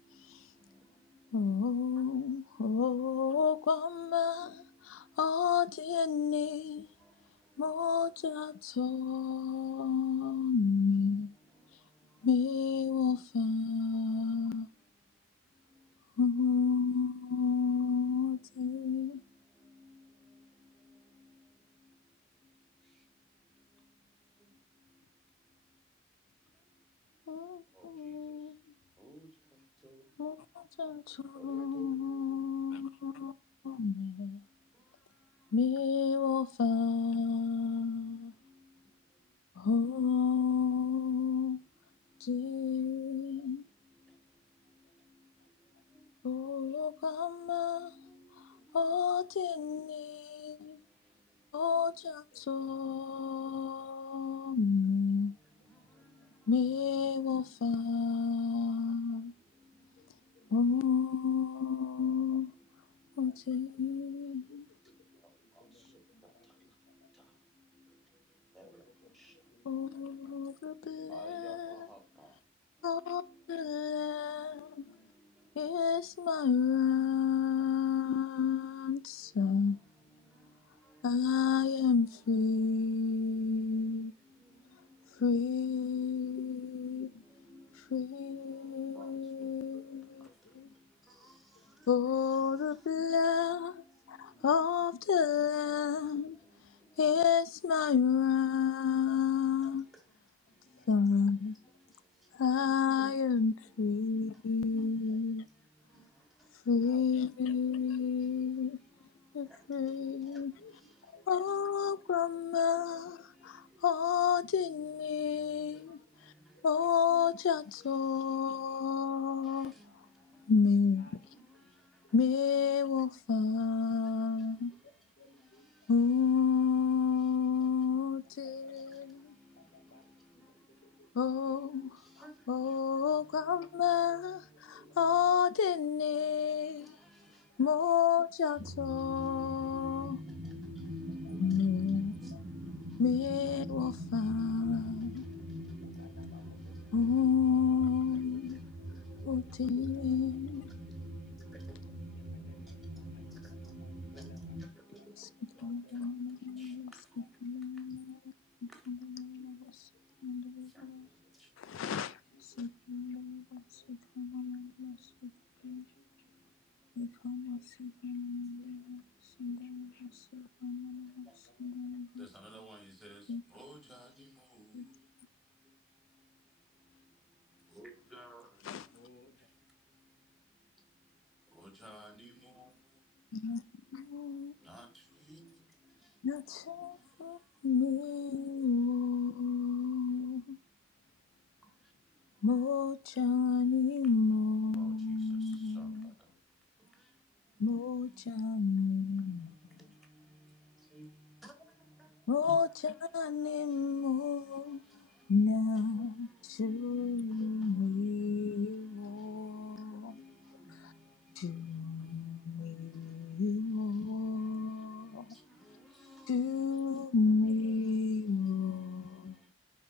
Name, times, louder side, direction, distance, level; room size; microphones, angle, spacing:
voice 1, 1.3-4.5 4.9-6.9 7.6-11.3 12.2-14.7 16.2-19.2 27.3-28.6 30.2-33.3 33.6-34.4 35.5-38.3 39.6-41.6 42.2-43.6 46.2-47.9 48.7-50.8 51.5-55.3 56.5-59.3 60.5-62.5 63.2-64.6 69.7-71.8 72.8-73.2 73.5-74.9 75.6-79.8 81.0-84.1 85.2-87.1 87.9-90.3 90.6-90.7 91.9-96.4 97.0-99.8 100.9-101.6 102.3-105.5 106.7-108.8 109.3-110.5 111.3-116.0 116.6-119.7 120.5-121.1 122.1-124.7 125.9-129.3 131.1-132.0 132.5-136.8 137.6-140.2 141.4-142.1 143.0-145.3 146.9-148.6 149.3-150.7 155.6-156.9 157.4-158.2 158.9-159.7 160.2-161.1 161.6-162.2 162.6-163.6 163.9-165.0 165.2-165.3 165.6-165.9 167.0-169.0 169.4-171.3 171.6-172.3 173.3-173.4 174.7-174.9 178.7-178.8 183.3-183.6 183.9-184.5 186.2-187.4 187.6-190.6 192.4-196.1 197.6-199.5 202.3-204.8 205.3-210.1 211.4-215.3 216.3-219.4, left 6 dB, 80° left, 0.4 m, -31 dB
voice 2, 31.4-32.4 48.0-48.1 68.6-68.7 71.1-72.3 81.6-81.9 84.6-84.8 85.3-85.4 87.5-87.6 88.5-89.1 91.2-91.3 103.0-103.1 117.1-117.3 119.7-119.9 121.4-121.5 122.5-122.6 132.2-132.3 136.8-136.9 141.3-141.6 142.2-142.3 148.2-148.4 149.2-149.3 149.8-149.9 151.0-151.2 153.0-153.1 154.1-154.2 154.9-155.0 155.6-155.7 156.6-156.7 172.2-173.2 173.5-174.1 174.5-174.8 177.8-178.5 181.6-182.7 184.6-184.9 185.3-185.4 193.3-193.5 194.8-194.9 195.8-195.9 200.9-201.1 201.4-201.5 207.0-207.1 210.1-210.9 212.6-212.7 215.5-216.4 217.6-217.9 218.7-218.8, equal, ahead, 1.9 m, -54 dB
voice 3, 52.3-52.6 53.1-53.5 55.9-56.3 60.1-60.6 63.3-63.4 64.5-64.6 64.8-65.2 65.6-66.7 68.6-68.7 69.5-69.7 69.9-70.4 90.1-90.6 94.2-94.4 100.6-100.9 105.1-105.2 106.8-107.8 108.4-108.5 110.2-111.2 112.3-112.4 113.4-113.5 115.7-115.8 116.5-116.7 117.1-117.3 117.8-118.0 119.2-119.4 121.0-121.4 122.0-122.1 122.9-123.0 124.7-124.9 125.2-125.7 129.6-130.0 130.3-130.5 130.8-131.1 131.5-132.0 133.2-133.3 134.7-134.9 136.5-136.6 141.2-141.3 142.3-142.4 145.7-147.9 149.3-149.8 152.2-152.8 153.1-153.5 153.8-154.2 155.0-155.1 155.7-156.0 156.5-156.6 159.4-159.7 160.8-161.1 162.0-162.6 163.7-163.9 164.2-164.3 165.6-166.1 167.4-168.2 169.4-170.2 171.2-171.7 178.9-179.5, left 3 dB, 55° left, 0.9 m, -61 dB
sound 1, 138.6-154.7, equal, 45° right, 1.0 m, -43 dB
5.2 x 4.2 x 5.7 m
head